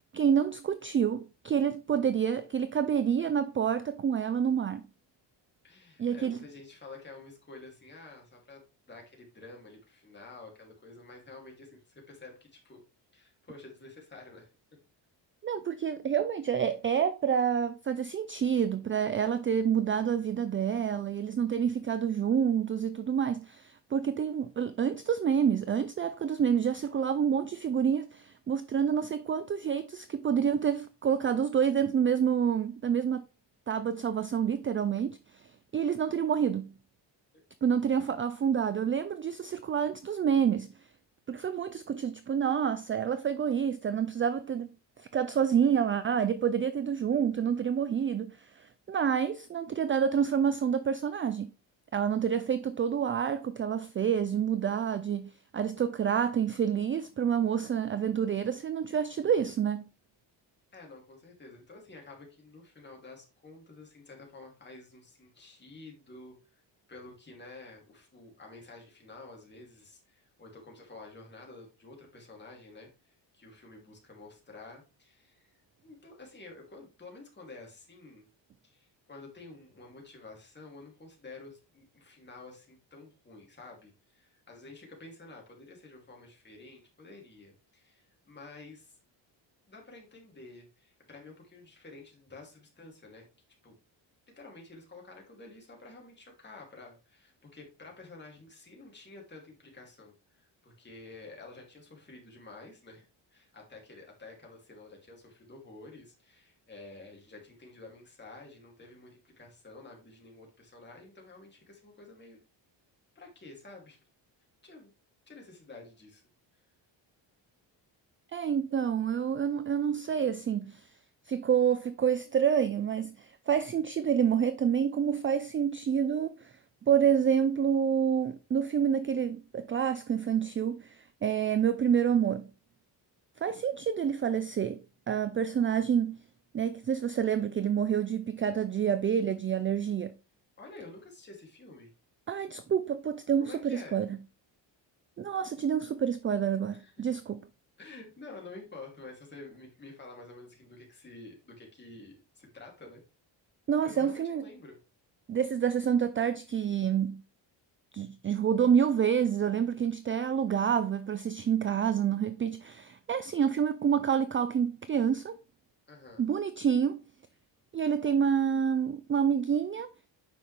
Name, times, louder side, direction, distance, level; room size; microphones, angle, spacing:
voice 1, 0.1-4.8 6.0-6.4 15.4-33.2 33.7-35.2 35.7-36.7 37.6-40.7 41.3-44.7 45.0-51.5 51.9-59.8 118.3-120.8 121.3-126.5 126.9-132.5 133.4-134.8 135.1-136.2 136.5-140.1 142.3-144.2 145.2-147.4 153.7-154.4 155.3-157.2 157.9-165.4 166.2-167.0 167.7-169.9, right 8 dB, 30° right, 0.4 m, -28 dB
voice 2, 5.6-12.8 13.1-14.5 37.8-38.0 60.7-66.6 66.9-75.5 75.8-78.3 78.6-89.0 89.7-93.3 93.6-93.8 94.4-112.4 113.1-114.0 114.6-114.9 115.3-116.2 140.6-141.9 143.4-144.0 146.7-147.1 147.8-153.0 153.8-154.8 165.9-166.3, left 3 dB, 25° left, 2.8 m, -50 dB
9.4 x 5.5 x 3.3 m
cardioid pair, 150°, 46 cm